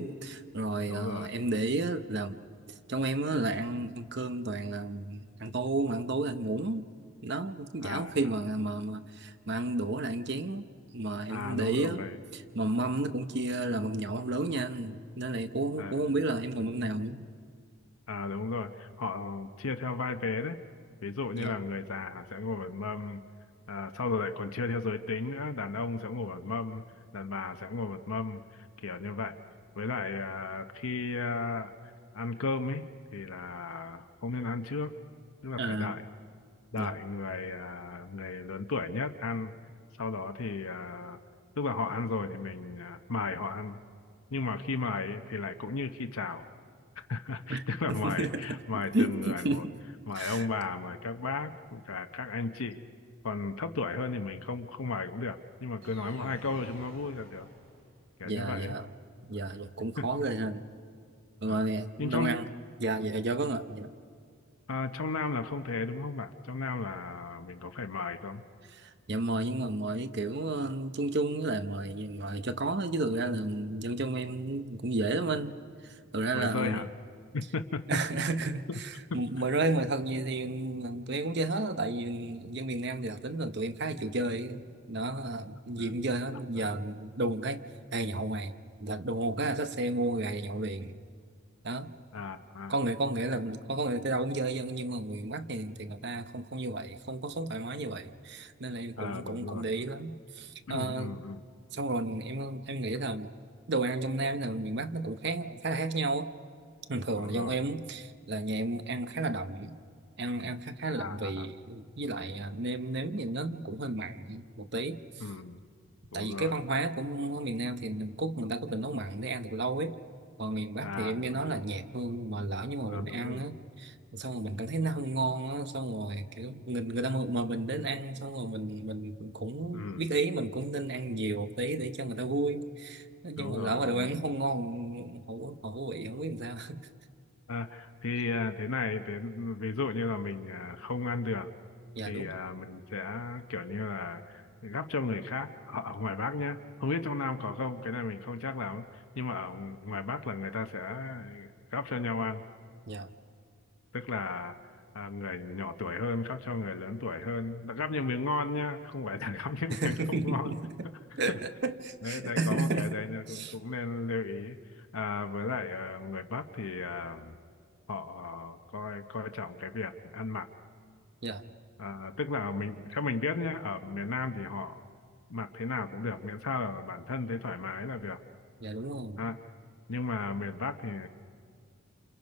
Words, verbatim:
Rồi ờ, em để ý á, là trong em á, là ăn, ăn cơm toàn là ăn tô, mà ăn tối là ăn muỗng đó, chả có À, khi mà mà mà, mà ăn đũa là ăn chén. Mà à em để đúng ý á, rồi vậy. mà mâm nó cũng chia là mâm nhỏ mâm lớn nha anh, nên là em cũng, cũng À, không biết là em còn mâm nào nữa. à đúng rồi, họ chia theo vai vế đấy. Ví dụ như Dạ. là người già sẽ ngồi một mâm, à, sau rồi lại còn chia theo giới tính nữa, đàn ông sẽ ngồi một mâm, đàn bà sẽ ngồi một mâm, kiểu như vậy. Với lại à, khi à, ăn cơm ấy thì là không nên ăn trước, tức là phải À. đợi Dạ. đợi người à, người lớn tuổi nhất ăn, sau đó thì à, tức là họ ăn rồi thì mình à, mời họ ăn, nhưng mà khi mời ấy, thì lại cũng như khi chào. Tức là mời mời từng người một, mời ông bà, mời các bác và các anh chị. Còn thấp tuổi hơn thì mình không không mời cũng được, nhưng mà cứ nói một hai câu cho chúng nó vui là được, kiểu như Dạ. vậy. Dạ. Dạ. Dạ, cũng khó ghê ha. Rồi nè, Nhưng trong trong ăn. Dạ. Dạ. Dạ vâng ạ. Dạ. à, trong Nam là không thế đúng không bạn? Trong Nam là mình có phải mời không? Dạ mời, nhưng mà mời kiểu ờ, chung chung, với lại mời mời cho có thôi, chứ thực ra là dân trong em cũng dễ lắm anh. Thực ra Mời là rơi hả? mời rơi mời thật gì thì tụi em cũng chơi hết á, tại vì dân miền Nam thì đặc tính là tụi em khá là chịu chơi đó, gì cũng chơi hết. Giờ đùng cái ai nhậu mày, là đùng một cái là xách xe mua gà nhậu liền đó. À, à, Con nghĩa con nghĩa là con có nghĩa tới đâu cũng chơi dân, nhưng mà miền Bắc thì thì người ta không không như vậy, không có sống thoải mái như vậy, nên là em cũng à cũng đúng cũng rồi. để ý lắm. Ừ, Ờ, ừ, ừ. xong rồi em em nghĩ là đồ ăn trong Nam là miền Bắc nó cũng khác, khá là khác nhau á. Thường thường là Đúng dân rồi. em là nhà em ăn khá là đậm, ăn ăn khá khá là À, đậm vị, à, à. với lại à, nêm nếm thì nó cũng hơi mặn một tí. Ừ, Tại đúng vì cái rồi. văn hóa của miền Nam thì cốt người ta có tình nấu mặn để ăn được lâu ấy, còn miền Bắc thì em À, nghe nói là nhạt hơn, mà lỡ như mà mình đúng ăn rồi. á, xong rồi mình cảm thấy nó không ngon á, xong rồi kiểu người, người ta mời mời mình đến ăn, xong rồi mình mình cũng Ừ, biết ý, mình cũng nên ăn nhiều một tí để cho người ta vui. Nói chung đúng là rồi, lỡ mà đồ đúng ăn rồi. nó không ngon, không có không có vị, không biết làm sao. À, thì à, thế này thế, ví dụ như là mình à, không ăn được Dạ thì đúng. à, mình sẽ kiểu như là gắp cho người khác ở ở ngoài Bắc nhé, không biết trong Nam có không, cái này mình không chắc lắm, nhưng mà ở ngoài Bắc là người ta sẽ gắp cho nhau ăn. Dạ. Tức là à, người nhỏ tuổi hơn gắp cho người lớn tuổi hơn, gắp những miếng ngon nhá, không phải là gắp những miếng không ngon. Đấy, đấy có một cái đấy là cũng, cũng nên lưu ý. À, với lại à, người Bắc thì à, họ coi coi trọng cái việc ăn mặc. Dạ. À, tức là mình theo mình biết nhé, ở miền Nam thì họ mặc thế nào cũng được, miễn sao là bản thân thấy thoải mái là được. Dạ đúng rồi. À, nhưng mà miền Bắc thì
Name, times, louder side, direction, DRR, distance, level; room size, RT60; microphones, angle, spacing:
voice 1, 0.0-2.4 2.9-6.9 7.2-10.7 10.9-12.0 12.3-17.3 21.4-21.5 35.6-36.0 36.8-37.0 47.5-47.6 48.0-49.7 50.2-50.5 58.2-58.9 59.2-60.6 61.4-62.4 62.8-63.9 68.8-76.9 77.9-87.6 87.9-88.5 88.8-91.0 91.6-91.9 92.7-101.2 101.7-103.3 103.7-106.3 106.9-109.8 110.2-115.3 116.1-119.9 120.4-136.8 142.0-142.3 152.9-153.1 159.8-160.6 161.2-162.9 163.3-163.6 171.2-171.4 178.6-179.2, right 2 dB, 50° right, 11 dB, 0.9 m, -32 dB
voice 2, 0.9-1.3 7.8-8.2 11.3-12.2 15.8-16.1 18.1-20.6 21.0-23.2 23.7-26.8 27.1-29.4 29.8-31.7 32.1-34.9 35.4-36.0 36.7-39.5 40.0-41.2 41.6-43.8 44.3-46.5 47.1-49.7 50.1-52.8 53.2-57.5 58.2-58.8 60.0-60.1 61.4-61.6 62.0-62.3 64.7-68.4 76.3-76.9 77.3-78.0 78.7-78.8 85.7-86.0 92.1-92.7 99.0-99.7 100.7-101.4 107.2-107.6 110.9-111.5 115.2-115.6 116.1-116.5 120.8-121.5 122.9-123.5 129.7-130.1 133.4-134.1 137.5-141.5 142.1-152.4 153.9-154.5 154.9-160.5 161.3-161.4 162.0-167.4 167.9-170.5 171.8-174.8 175.3-178.2 179.2-179.4 179.9-181.1, left 4 dB, 80° left, 7 dB, 0.8 m, -35 dB
sound 1, 55.8-58.1, right 1 dB, 70° right, 5.7 m, -50 dB
28.5 x 28.0 x 5.4 m, 2.2 s
head